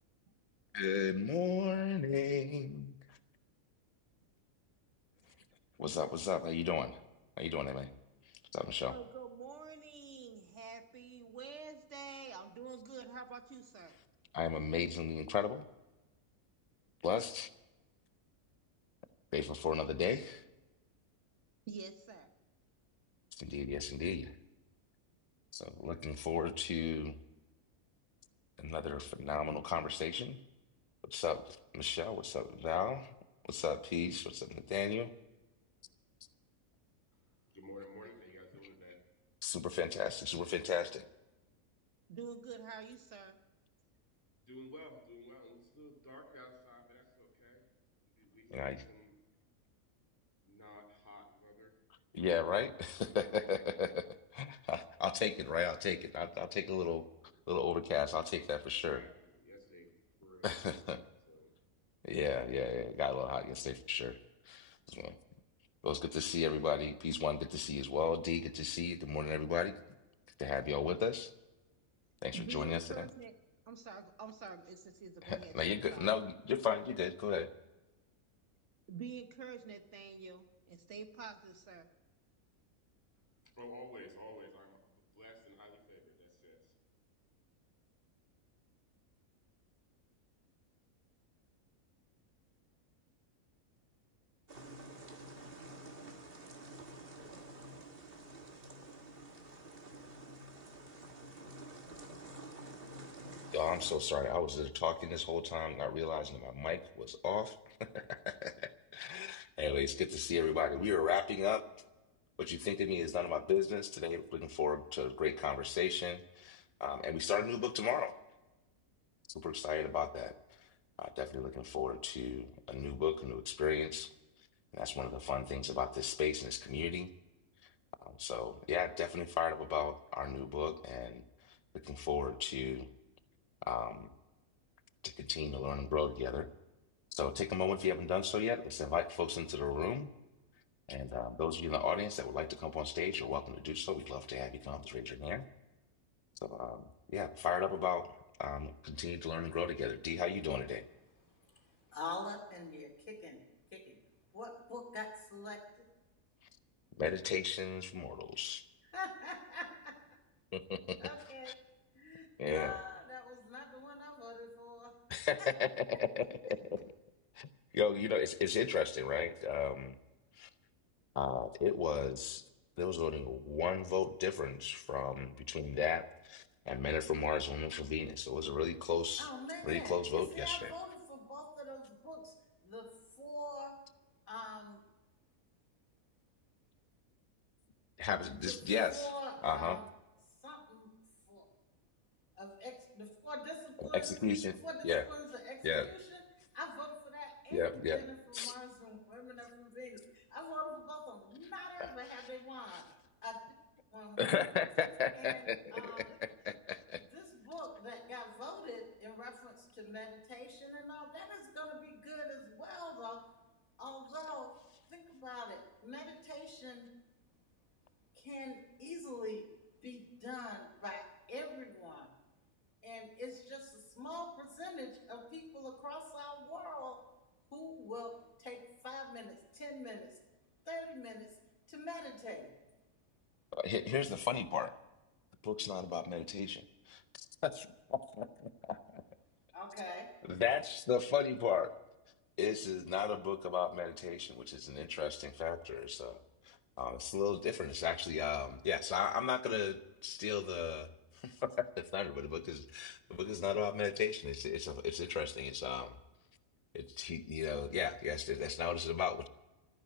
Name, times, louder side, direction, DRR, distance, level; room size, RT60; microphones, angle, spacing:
voice 1, 0.7-3.2 5.8-7.0 7.4-7.9 8.5-9.0 14.3-15.7 17.0-17.5 19.3-20.4 23.3-24.3 25.5-27.1 28.6-30.4 31.1-33.1 33.5-35.1 39.4-41.0 48.5-48.8 52.1-54.1 54.3-57.0 57.5-59.0 60.4-61.0 62.0-64.2 64.5-65.1 65.8-69.8 70.4-71.3 72.2-73.1 75.2-77.5 103.5-111.6 112.4-118.1 119.3-120.3 121.0-124.1 124.7-127.1 128.0-132.9 133.7-134.1 135.0-136.5 137.1-140.1 140.9-145.5 146.4-148.1 148.4-150.8 157.0-158.6 160.5-161.0 161.5-161.6 162.4-162.8 165.1-166.8 167.4-169.9 170.4-170.5 171.2-172.4 172.8-179.3 179.6-180.7 188.0-189.1 189.4-189.8 193.8-194.6 194.8-195.0 195.6-195.9 197.5-198.0 198.3-198.6 201.8-202.3 202.7-202.8 204.2-207.0 233.5-234.7 235.4-239.0 240.3-241.7 242.4-250.9 251.1-255.9 256.7-259.3, left 8 dB, 85° left, 14 dB, 0.3 m, -36 dB
voice 2, 8.9-14.0 21.7-22.3 42.1-43.4 72.3-73.3 73.7-76.1 78.9-81.9, right 6 dB, 55° right, 9 dB, 1.2 m, -48 dB
voice 3, 37.5-39.0 44.4-47.6 48.1-49.1 50.4-51.7 58.6-59.9 60.2-60.9 61.2-61.6 64.1-64.2 83.6-84.8 85.1-86.7, left 1 dB, 10° left, 3 dB, 2.4 m, -54 dB
sound 1, 94.5-104.0, right 1 dB, 40° right, 1.9 m, -50 dB
voice 4, 151.9-153.4 153.7-154.0 154.3-155.9 158.9-160.0 161.0-161.6 161.9-164.9 165.4-165.5 179.2-182.3 182.6-182.9 183.2-183.7 184.3-184.8 188.3-188.6 188.9-189.9 190.4-190.9 191.3-191.5 192.4-194.1 194.6-196.2 196.5-202.9 203.2-203.4 203.9-204.4 205.2-206.1 207.1-213.2 213.8-214.5 214.9-216.9 218.1-219.4 219.8-222.1 222.8-227.0 227.5-228.1 228.4-230.1 230.6-231.3 231.7-232.5 239.5-240.1, left 2 dB, 70° left, 3 dB, 3.3 m, -46 dB
13.5 x 10.0 x 9.0 m, 1.0 s
omnidirectional pair, 1.5 m